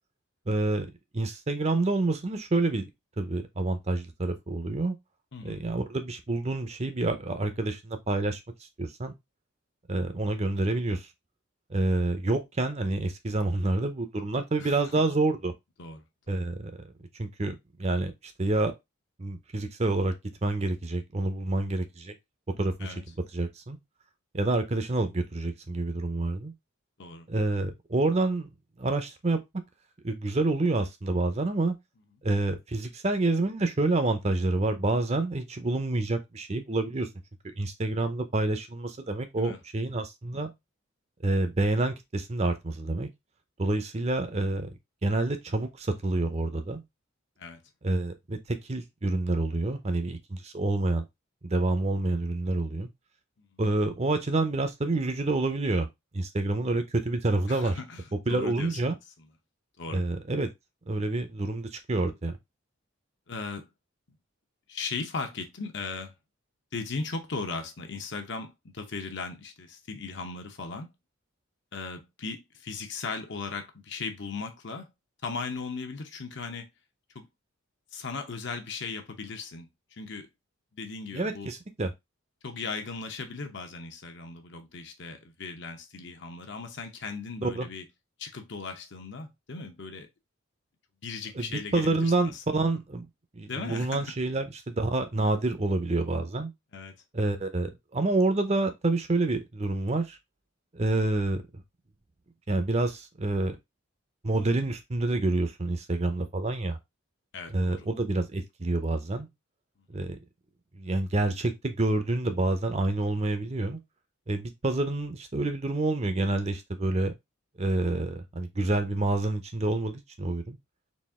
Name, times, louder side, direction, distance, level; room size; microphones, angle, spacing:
voice 1, 0.5-2.8 3.2-5.0 5.4-8.4 8.8-9.1 9.9-11.1 11.7-15.5 16.3-16.9 17.2-18.7 19.2-20.1 20.4-22.1 22.6-22.9 23.3-23.8 24.3-26.5 27.3-28.5 28.8-29.4 30.0-31.8 32.2-37.1 37.4-40.5 41.2-43.1 43.6-44.7 45.0-46.8 47.8-51.0 51.4-52.9 53.6-55.9 56.1-57.8 58.3-59.0 59.9-60.5 60.9-62.4 81.1-81.9 87.4-87.7 91.4-93.1 93.3-96.5 97.1-100.2 100.7-101.4 102.5-103.6 104.2-106.8 107.5-109.3 109.9-110.2 110.8-113.8 114.3-117.1 117.6-120.6, right 2 dB, 30° right, 0.6 m, -28 dB
voice 2, 5.3-5.6 14.6-14.8 15.8-16.0 22.8-23.0 27.0-27.3 39.4-39.6 47.4-47.6 53.4-53.6 57.5-58.9 59.2-59.3 59.8-60.1 63.3-63.7 64.7-66.1 66.7-70.9 71.7-74.9 75.2-76.7 77.1-77.3 77.9-80.3 80.7-81.5 82.4-87.9 88.2-90.1 91.0-92.6 93.5-94.1 96.7-96.9 107.3-107.9, left 4 dB, 55° left, 0.8 m, -37 dB
4.2 x 2.5 x 3.5 m
head